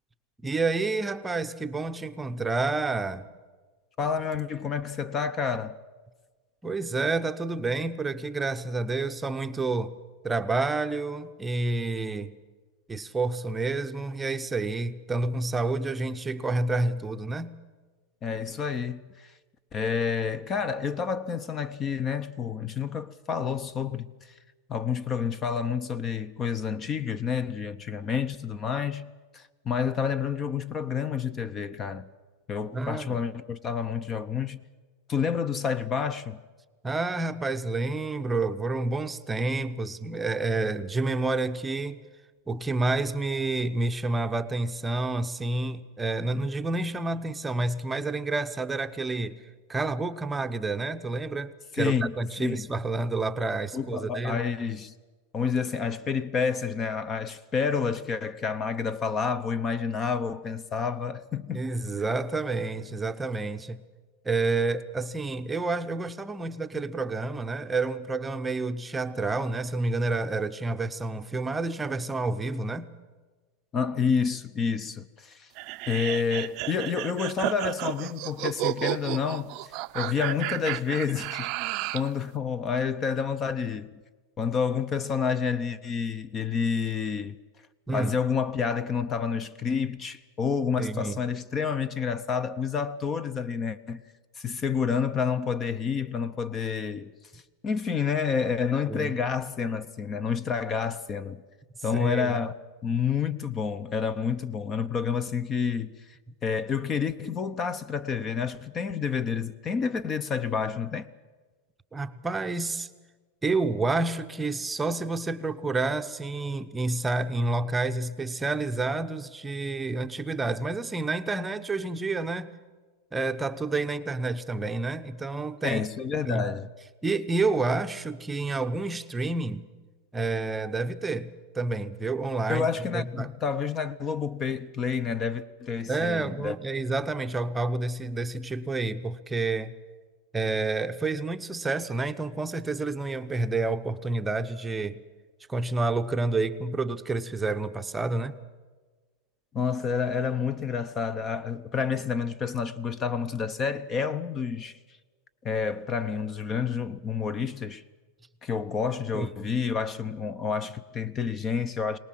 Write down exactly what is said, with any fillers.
E aí, rapaz, que bom te encontrar. Fala, meu amigo, como é que você tá, cara? Pois é, tá tudo bem por aqui, graças a Deus. Só muito trabalho e esforço mesmo. E é isso aí. Estando com saúde, a gente corre atrás de tudo, né? É isso aí. É, cara, eu tava pensando aqui, né? Tipo, a gente nunca falou sobre alguns programas, a gente fala muito sobre coisas antigas, né? De antigamente e tudo mais, mas eu tava lembrando de alguns programas de T V, cara. Eu Ah, particularmente gostava muito de alguns. Tu lembra do Sai de Baixo? ah, rapaz, lembro. Foram bons tempos. É, é, de memória aqui, o que mais me, me chamava a atenção, assim, é, não, não digo nem chamar a atenção, mas o que mais era engraçado era aquele Cala a boca, Magda, né? Tu lembra? Que era o Sim, Caco Antibes sim. falando lá para a O- esposa dele. As, vamos dizer assim, as peripécias, né? As pérolas que a, que a Magda falava, ou imaginava, ou pensava. Exatamente, exatamente. É, assim, eu acho, eu gostava muito daquele programa, né? Era um programa meio teatral, né? Se eu não me engano, era, era- tinha a versão filmada e tinha a versão ao vivo, né? Ah, isso, isso. É, e eu, eu, eu gostava da versão ao vivo porque, assim, querendo ou não, eu via muitas das vezes quando, aí eu até dá vontade de rir, quando algum personagem ali, ele fazia Hum, alguma piada que não estava no script, ou alguma situação sim. era extremamente engraçada, os atores ali, né, se segurando para não poder rir, para não poder, enfim, né, é, não Sim. entregar a cena assim, né, não estragar a cena. Então era Sim. muito bom, era muito bom. Era um programa assim que é, eu queria que voltasse para a T V, né? Acho que tem os D V Ds. Tem D V D de Sai de Baixo, não tem? Rapaz, eu acho que só se você procurar assim, em, sa- em locais especializados de antiguidades. Mas assim, na internet hoje em dia, né? É, tá tudo aí na internet também, né? Então É, tem. isso é Sim. verdade. E, e eu acho que em algum streaming é, deve ter também, viu? Eu Online. acho que na- talvez na Globoplay, Play, né? Deve ter É, esse. algum- Deve... é exatamente algo algo desse, desse tipo aí, porque é, fez muito sucesso, né? Então, com certeza, eles não iam perder a oportunidade de, de continuar lucrando aí com o produto que eles fizeram no passado, né? Nossa, era, era muito engraçada. Para mim, assim, também um dos personagens que eu gostava muito da série é um dos, é, para mim, um dos grandes humoristas que eu gosto de Sim. ouvir. Eu acho, eu acho que tem inteligência, eu acho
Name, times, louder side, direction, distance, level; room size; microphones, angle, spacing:
voice 1, 0.4-3.3 6.6-9.9 10.2-12.3 12.9-17.5 32.7-33.2 36.8-42.0 42.5-49.4 49.7-54.4 61.5-63.8 64.2-72.9 87.9-88.2 90.8-91.2 98.9-99.1 101.9-102.4 111.9-112.9 113.4-122.5 123.1-125.8 126.3-126.5 127.0-129.6 130.1-131.3 131.5-132.7 132.9-133.3 135.9-139.7 140.3-145.0 145.5-148.4 159.1-159.5, right 3 dB, 10° right, 0.8 m, -29 dB
voice 2, 4.0-5.8 18.2-19.3 19.7-24.1 24.7-32.1 32.5-34.7 35.1-36.4 51.8-52.7 53.7-54.9 55.3-61.7 73.7-75.5 75.9-81.5 81.9-83.9 84.4-87.4 87.9-94.0 94.4-101.4 101.8-102.5 102.8-111.1 125.6-126.7 132.5-136.6 149.5-154.8 155.4-157.8 158.4-162.0, left 6 dB, 25° left, 0.7 m, -29 dB
sound 1, 75.6-82.1, right 18 dB, 45° right, 0.6 m, -32 dB
22.5 x 19.0 x 7.6 m
supercardioid pair, 145°, 0 cm